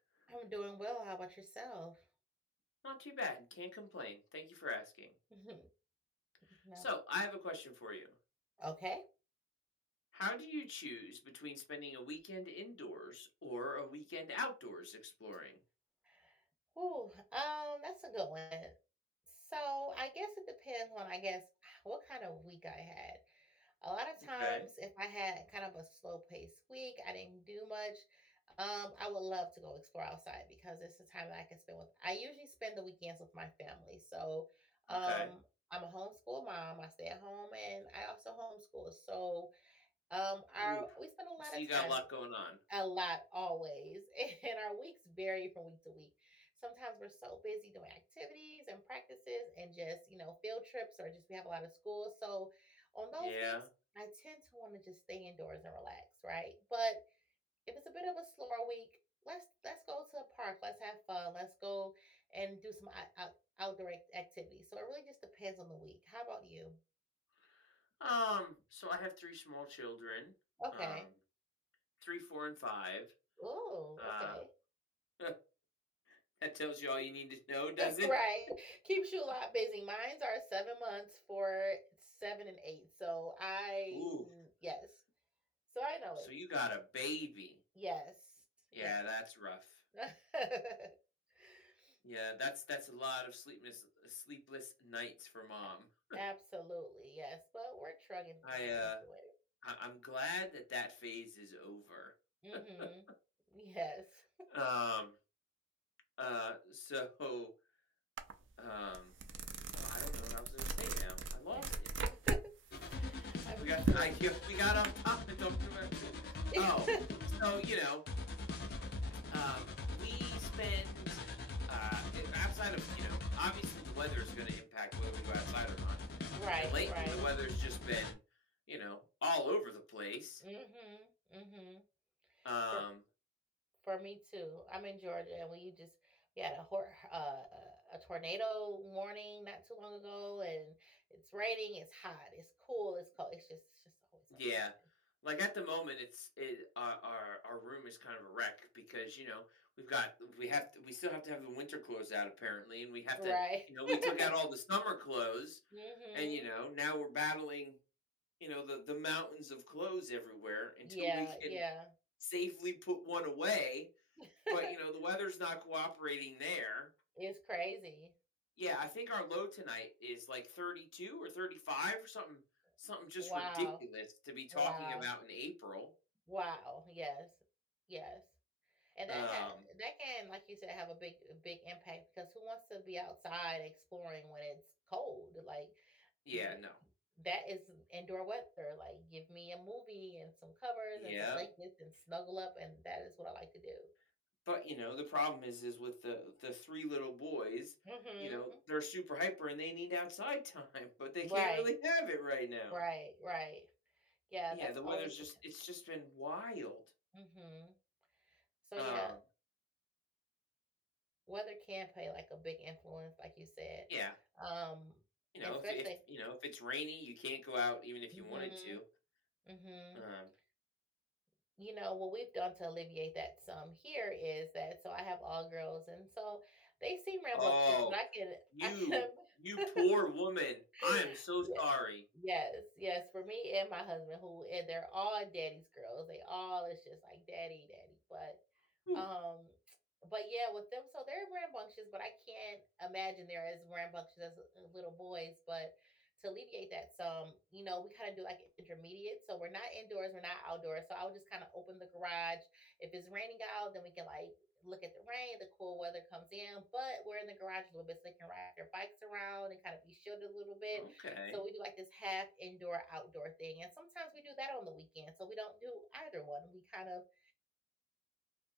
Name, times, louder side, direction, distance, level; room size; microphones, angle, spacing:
voice 1, 0.3-1.9 5.3-5.7 6.6-6.9 8.6-9.0 16.1-16.3 16.8-18.7 19.5-23.5 23.8-34.4 34.9-35.4 35.7-39.8 40.1-42.0 42.7-53.5 54.0-57.0 57.7-58.9 59.3-63.3 63.6-66.8 70.6-71.1 73.4-74.5 77.8-81.8 82.2-84.9 85.8-86.3 87.8-88.1 88.7-89.0 89.9-90.9 91.4-91.9 95.6-95.7 96.1-99.3 102.4-103.0 103.5-104.0 111.5-111.6 112.3-112.4 112.8-114.1 116.5-117.0 126.4-127.2 130.4-131.8 132.7-132.8 133.9-135.9 136.4-143.6 153.2-154.3 155.7-156.5 160.8-161.9 164.2-164.7 167.2-168.1 173.2-173.8 174.5-175.1 176.3-177.3 177.9-178.2 179.0-184.6 184.9-186.6 187.2-193.9 197.9-198.6 201.2-201.7 202.7-203.7 204.3-205.1 207.1-207.7 208.7-209.2 211.3-213.8 214.4-214.9 215.4-216.0 218.1-218.8 219.5-220.1 221.6-227.5 227.9-229.2 229.6-229.8 230.8-231.6 232.2-238.4 238.9-239.5 240.0-245.7 246.2-254.3 254.6-267.0, right 1 dB, 5° right, 0.4 m, -44 dB
voice 2, 2.8-5.1 6.8-8.0 10.1-15.6 24.4-24.6 35.1-35.3 40.6-40.8 41.5-42.6 53.2-53.6 68.0-70.3 70.7-71.0 72.0-73.0 74.0-74.4 75.2-75.3 76.4-78.1 83.9-84.2 86.3-87.5 88.7-89.6 92.0-95.9 98.4-99.0 99.6-102.1 102.8-102.9 104.5-105.1 106.2-107.5 108.6-109.1 109.8-111.9 113.6-116.9 117.4-118.0 119.1-121.2 121.7-126.0 126.6-128.2 128.7-130.4 132.4-133.0 144.3-144.7 145.2-149.4 149.8-153.3 153.7-155.6 156.1-157.8 158.4-161.6 162.2-163.9 164.5-166.9 168.6-172.4 172.8-175.9 179.1-179.5 186.3-186.7 191.0-191.4 194.5-197.7 198.2-202.8 204.5-206.8 208.8-209.1 213.9-214.2 215.3-215.8 216.1-218.8 219.9-220.3 227.3-227.9 228.5-229.0 229.4-232.0 238.9-239.0 260.7-261.4, left 2 dB, 85° left, 0.7 m, -40 dB
sound 1, 108.2-108.3 108.7-112.5 112.8-114.9, right 3 dB, 80° right, 0.4 m, -38 dB
sound 2, 112.7-124.6 124.9-128.1, left 2 dB, 55° left, 0.4 m, -41 dB
2.7 x 2.3 x 2.6 m
head